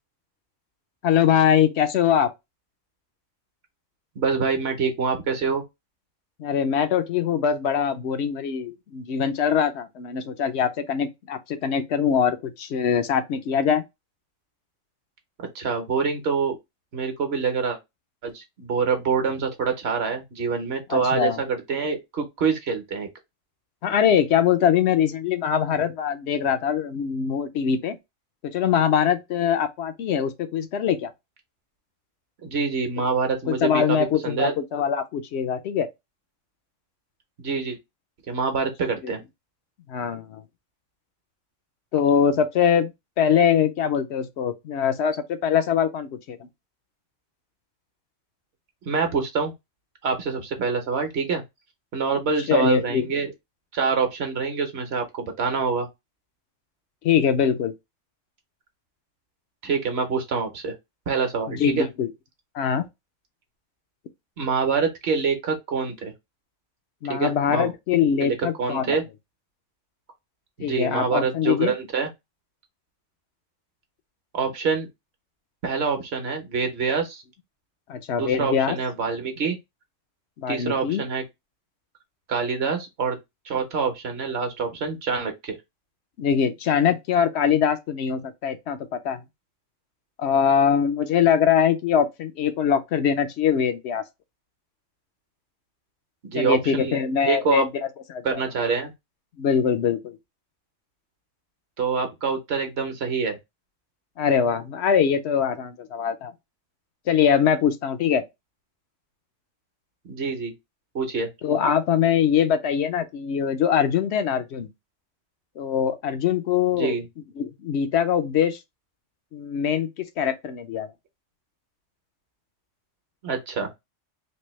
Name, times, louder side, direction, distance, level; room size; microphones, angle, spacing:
voice 1, 1.0-2.3 6.4-13.8 20.9-21.4 23.8-28.0 28.4-31.1 33.5-35.9 39.0-39.1 39.9-40.4 41.9-42.9 43.2-46.5 52.5-53.1 57.0-57.7 61.5-62.1 62.5-62.9 67.0-69.0 70.6-71.7 77.9-78.8 80.4-81.0 86.2-89.2 90.2-94.0 96.4-97.7 98.1-98.4 99.4-100.2 104.2-106.3 107.1-108.2 111.4-114.7 115.6-117.0 117.4-118.6 119.3-119.9 120.2-120.9, left 8 dB, 65° left, 0.9 m, -22 dB
voice 2, 4.2-5.6 15.4-16.6 16.9-17.8 18.2-23.1 32.4-34.5 37.4-37.8 38.3-39.2 48.8-49.5 50.0-51.4 51.9-53.3 53.7-55.9 59.6-60.7 61.1-61.9 64.4-66.1 67.1-67.7 68.2-69.0 70.6-72.1 74.3-74.9 75.6-77.2 78.2-79.6 80.5-81.2 82.3-83.2 83.4-85.5 96.2-97.6 98.2-98.9 101.8-103.4 110.0-110.5 110.9-111.3 116.7-117.0 123.2-123.7, right 5 dB, 60° right, 1.1 m, -26 dB
3.3 x 2.7 x 3.0 m
omnidirectional pair, 1.3 m